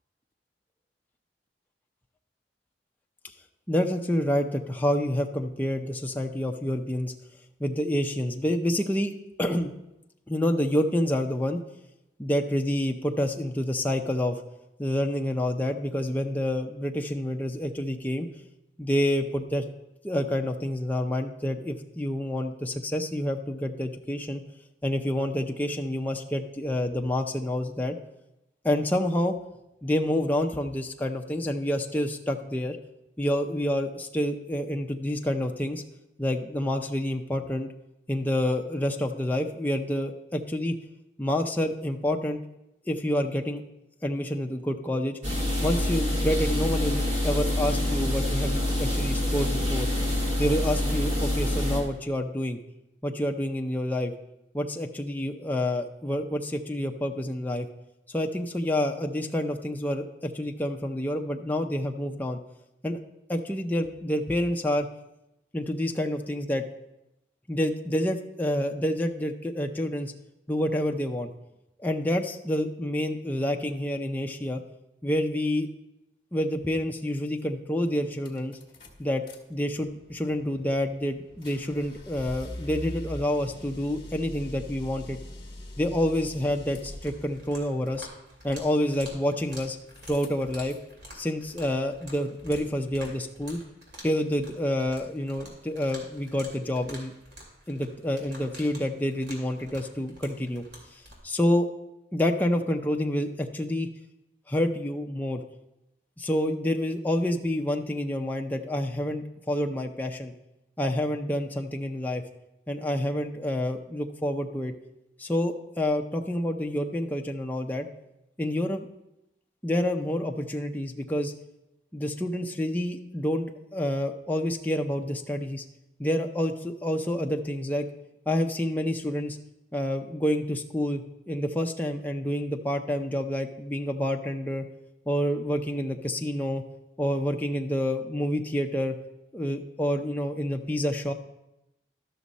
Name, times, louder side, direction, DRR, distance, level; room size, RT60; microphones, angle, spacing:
voice 1, 3.7-7.1 7.6-9.1 9.4-9.7 10.3-11.6 12.2-14.4 14.8-18.3 18.8-19.6 20.0-24.4 24.8-27.9 28.6-29.4 29.8-32.8 33.2-35.8 36.2-37.7 38.1-40.8 41.2-42.4 42.9-43.6 44.0-45.2 45.6-49.9 50.4-52.6 53.0-54.1 54.5-57.7 58.1-62.4 62.8-63.0 63.3-64.9 65.5-66.6 67.5-70.1 70.5-71.3 71.8-74.6 75.0-75.7 76.3-78.6 79.0-79.2 79.5-85.2 85.8-88.1 88.4-89.8 90.1-90.8 91.1-93.6 94.0-97.1 97.7-100.6 101.2-101.7 102.1-103.9 104.5-105.4 106.2-110.3 110.8-112.2 112.7-114.7 115.2-117.9 118.4-118.9 119.6-121.3 121.9-125.6 126.0-127.9 128.3-129.4 129.7-134.7 135.1-136.6 137.0-139.0 139.3-141.1, left 1 dB, 10° left, 2 dB, 0.5 m, -28 dB
sound 1, 45.2-51.8, left 1 dB, 40° right, 2.0 m, -26 dB
sound 2, 77.4-77.5 77.8-79.4 79.7-87.5 88.9-89.6 89.9-90.9, left 1 dB, 25° left, 1.3 m, -43 dB
sound 3, 86.9-101.2, equal, 65° right, 2.7 m, -48 dB
12.5 x 6.2 x 4.1 m, 0.91 s
head